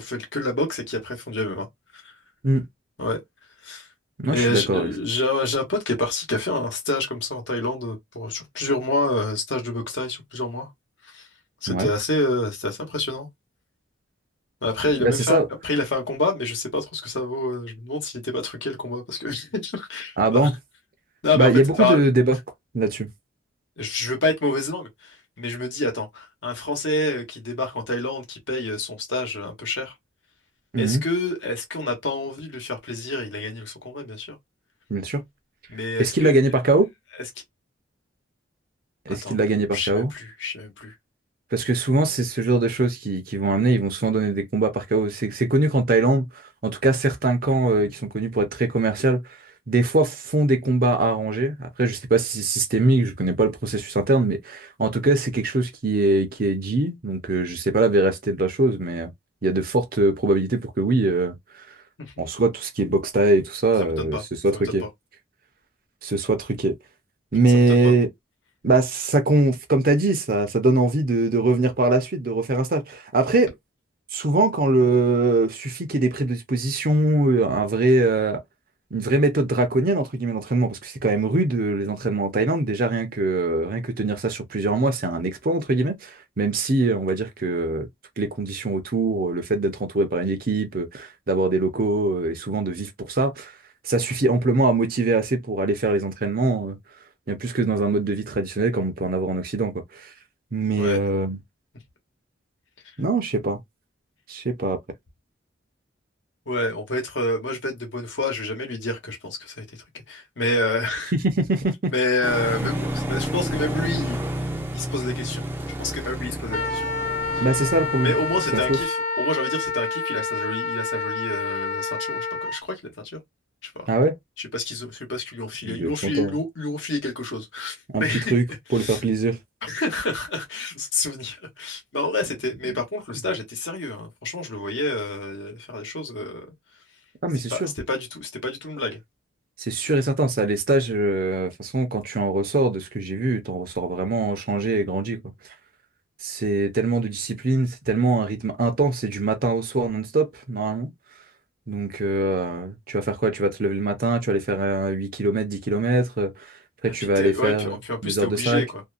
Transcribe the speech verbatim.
fait que la boxe et qui après font du M M A. Mm. Ouais. Ouais, je suis Et d'accord, oui. j'ai j'ai un, j'ai un pote qui est parti, qui a fait un stage comme ça en Thaïlande pour, sur plusieurs mois, euh, stage de boxe thaï sur plusieurs mois. C'était Ouais. assez, euh, c'était assez impressionnant. Après, il a Bah, même c'est fait un, ça. après, il a fait un combat, mais je sais pas trop ce que ça vaut. euh, Je me demande s'il était pas truqué le combat parce que. Ah bon? Non, mais Bah, en il y a fait, beaucoup enfin, de débats là-dessus. je veux pas être mauvaise langue, mais je me dis, attends, un Français euh, qui débarque en Thaïlande, qui paye euh, son stage euh, un peu cher, est-ce Mhm. que, est-ce qu'on n'a pas envie de lui faire plaisir? Il a gagné son combat, bien sûr. Bien sûr. Mais Est-ce est-ce qu'il l'a que, gagné par K O? est-ce que, Est-ce qu'il attends, l'a gagné par je sais même K O? plus, je sais même plus. Parce que souvent, c'est ce genre de choses qui, qui vont amener. Ils vont souvent donner des combats par K O. C'est c'est connu qu'en Thaïlande, en tout cas, certains camps euh, qui sont connus pour être très commerciaux, des fois font des combats arrangés. Après, je sais pas si c'est systémique, je connais pas le processus interne, mais en tout cas, c'est quelque chose qui est, qui est dit. Donc, euh, je sais pas la véracité de la chose, mais euh, il y a de fortes euh, probabilités pour que oui, euh, en soi, tout ce qui est boxe thaï et tout ça, Ça m'étonne euh, pas, ce soit ça m'étonne truqué. pas, Ce soit truqué. ça m'étonne pas. Mais bah, ça, con- comme tu as dit, ça, ça donne envie de, de revenir par la suite, de refaire un stage. Après, souvent, quand le suffit qu'il y ait des prédispositions, euh, un vrai, euh, une vraie méthode draconienne, entre guillemets, d'entraînement, parce que c'est quand même rude, euh, les entraînements en Thaïlande, déjà rien que, rien que tenir ça sur plusieurs mois, c'est un exploit, entre guillemets, même si euh, on va dire que toutes les conditions autour, le fait d'être entouré par une équipe, euh, d'avoir des locaux, euh, et souvent de vivre pour ça, ça suffit amplement à motiver assez pour aller faire les entraînements. euh, Bien plus que dans un mode de vie traditionnel comme on peut en avoir en Occident, quoi. Mais Ouais. euh, non, je sais pas. Je sais pas après. Ouais, on peut être. euh, moi, je vais être de bonne foi, je vais jamais lui dire que je pense que ça a été truqué. Mais, euh, mais, euh, même- je pense que même lui, il, il se pose des questions. Je pense que même lui, il se pose des questions. Bah, c'est ça le Mais problème. au moins, C'est c'était la un chose. kiff. Au moins, j'ai envie de dire, c'était un kiff. Il a sa jolie, il a sa jolie euh, ceinture. Je sais pas quoi. Je crois qu'il a une ceinture. Je sais pas. Ah ouais? Je sais pas ce qu'ils ont, je sais pas ce qu'ils lui ont filé. Il Ils doit lui ont être filé, ils lui content. ont, ils lui ont filé quelque chose. Un Mais petit truc pour lui faire plaisir. souvenir. Mais en vrai, c'était. Mais par contre, le stage était sérieux, hein. Franchement, je le voyais euh, faire des choses. euh, Ah, mais C'est c'est pas, sûr. c'était pas du tout, c'était pas du tout une blague. C'est sûr et certain. Ça, les stages, euh, de toute façon, quand tu en ressors, de ce que j'ai vu, tu en ressors vraiment changé et grandi, quoi. C'est tellement de discipline, c'est tellement un rythme intense, c'est du matin au soir non-stop, normalement. Donc, euh, tu vas faire quoi? Tu vas te lever le matin, tu vas aller faire euh, huit kilomètres, dix kilomètres. Après, Et tu puis vas aller t'es, ouais, puis, faire en puis en plus, des t'es heures de obligé, sac. quoi.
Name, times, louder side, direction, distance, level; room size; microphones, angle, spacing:
voice 1, 0.0-1.7 2.0-2.1 3.0-3.2 3.6-3.9 4.3-10.7 11.1-11.3 11.6-13.3 14.6-20.5 21.2-21.5 21.8-22.0 23.8-29.9 30.8-34.3 35.7-36.3 39.2-39.4 39.7-40.9 63.8-64.2 64.5-64.9 67.5-67.9 100.8-101.0 106.5-109.8 110.1-111.1 111.9-114.2 114.7-115.4 115.8-116.9 117.3-117.5 118.0-123.2 123.6-123.9 124.4-128.3 128.7-129.0 129.6-136.5 137.5-139.0 157.0-158.8, left 2 dB, 65° left, 1.0 m, -27 dB
voice 2, 4.2-4.9 11.7-11.9 15.0-15.5 20.2-20.5 21.3-22.4 22.7-23.1 30.7-31.0 34.9-35.2 36.0-36.9 39.1-40.1 41.5-46.3 46.6-49.2 49.7-59.1 59.4-61.4 62.2-64.2 64.4-64.9 66.0-66.7 67.3-68.1 68.6-73.5 74.1-78.4 78.9-87.9 88.2-93.5 93.9-96.8 97.3-100.1 100.5-101.4 103.0-103.6 104.3-104.8 111.1-111.9 117.4-118.1 118.5-118.8 123.9-124.1 125.6-126.4 127.9-128.4 128.7-129.4 132.7-132.8 137.2-137.7 139.6-145.2 146.2-150.9 151.7-156.5 156.8-157.8 158.0-158.6, right 2 dB, 50° right, 0.7 m, -22 dB
sound 1, 112.2-118.8, right 1 dB, 10° right, 0.5 m, -30 dB
Wind instrument woodwind instrument, 116.5-122.6, left 4 dB, 40° left, 0.5 m, -28 dB
2.7 x 2.2 x 2.4 m
head